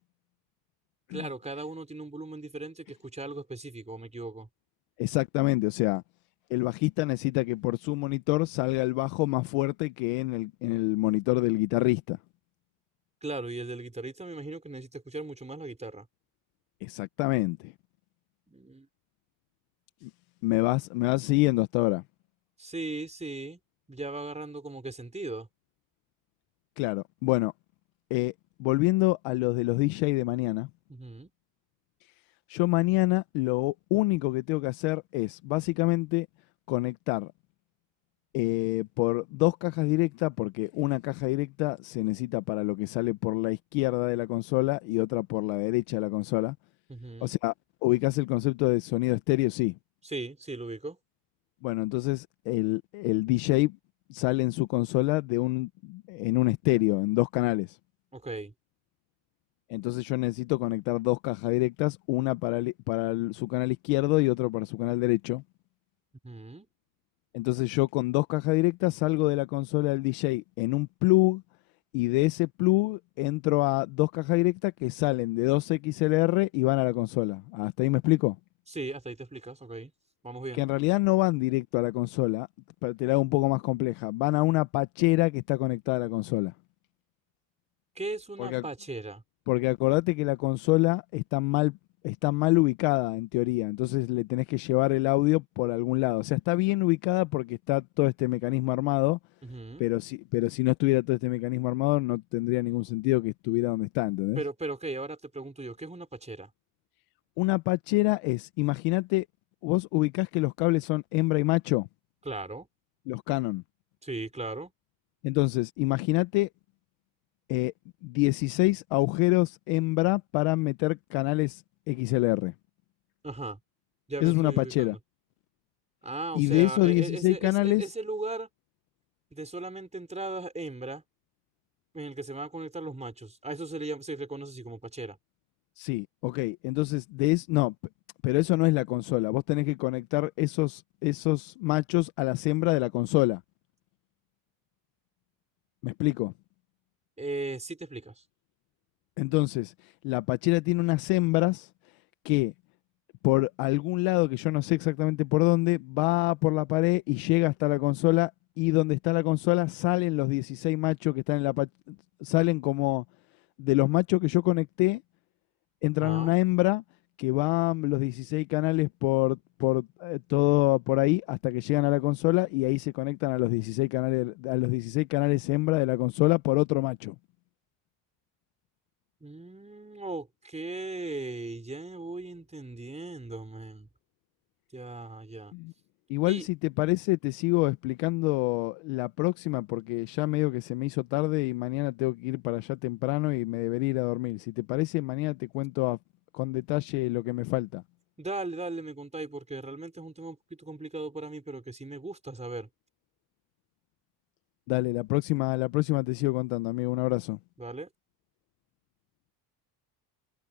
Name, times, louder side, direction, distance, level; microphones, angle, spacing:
voice 1, 1.1-4.5 13.2-16.1 18.5-18.9 22.6-23.6 23.9-25.5 30.9-31.3 46.9-47.3 50.0-51.0 58.1-58.5 66.2-66.7 78.7-79.9 80.2-80.7 88.0-89.2 99.4-99.9 104.4-106.5 112.3-112.7 114.0-114.7 123.2-123.6 124.1-125.0 126.0-128.5 129.3-131.0 131.9-135.2 147.2-148.2 166.0-166.4 179.2-183.9 184.7-185.5 186.3-186.5 198.2-202.7 207.6-207.9, right 2 dB, 15° right, 5.4 m, -37 dB
voice 2, 5.0-6.0 6.5-12.2 16.8-17.7 20.0-20.1 20.4-22.0 26.8-27.5 28.1-28.3 28.6-30.7 32.5-36.3 36.7-37.3 38.3-46.5 47.2-47.5 47.8-49.7 51.6-53.8 54.1-57.8 59.7-65.4 67.3-71.4 71.9-78.3 80.6-82.5 82.8-86.5 88.4-88.6 89.5-91.8 92.0-99.2 99.8-104.4 107.4-109.3 109.6-111.9 113.1-113.6 115.2-116.5 117.5-117.7 118.0-121.6 121.9-122.5 124.2-124.9 126.3-127.9 135.8-137.7 138.2-143.4 145.8-146.3 149.2-151.7 152.2-152.5 153.2-158.3 158.6-161.9 162.2-163.0 163.6-165.0 165.8-166.8 167.2-177.1 185.5-185.7 186.1-196.0 196.3-197.8 204.7-207.4, left 22 dB, 85° left, 1.2 m, -26 dB
supercardioid pair, 75°, 48 cm